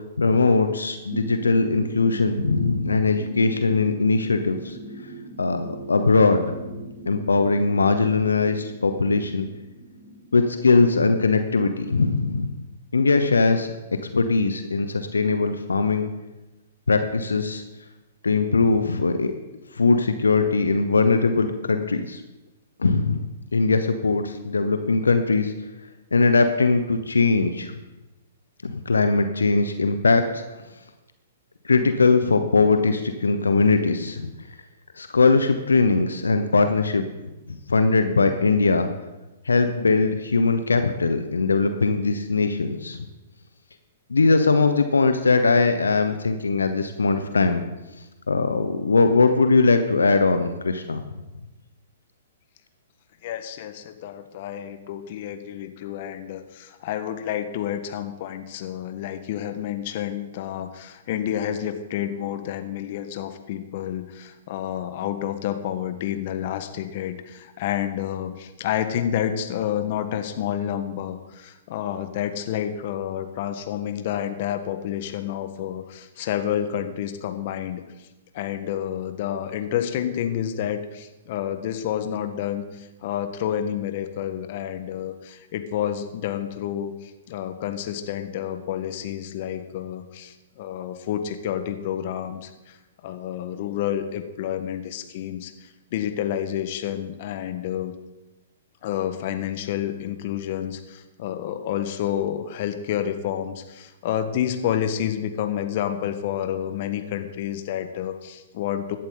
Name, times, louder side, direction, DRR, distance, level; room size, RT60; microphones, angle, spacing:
voice 1, 0.2-4.8 5.4-6.8 7.1-9.5 10.3-12.5 12.9-13.7 14.1-16.1 16.9-17.6 18.2-19.3 19.7-22.2 22.8-23.3 23.5-25.5 26.1-27.7 28.6-30.4 31.6-34.3 35.0-37.1 37.7-38.9 39.4-43.0 44.1-47.6 48.3-51.0, left 3 dB, 80° left, 8 dB, 1.0 m, -20 dB
sound 1, 1.1-11.6, right 2 dB, 25° right, 2.0 m, -39 dB
voice 2, 53.2-78.1 78.3-92.8 93.0-97.9 98.8-109.0, left 10 dB, 50° left, 9 dB, 1.4 m, -29 dB
16.5 x 11.5 x 4.0 m, 1.1 s
figure-of-eight pair, 120°, 0 cm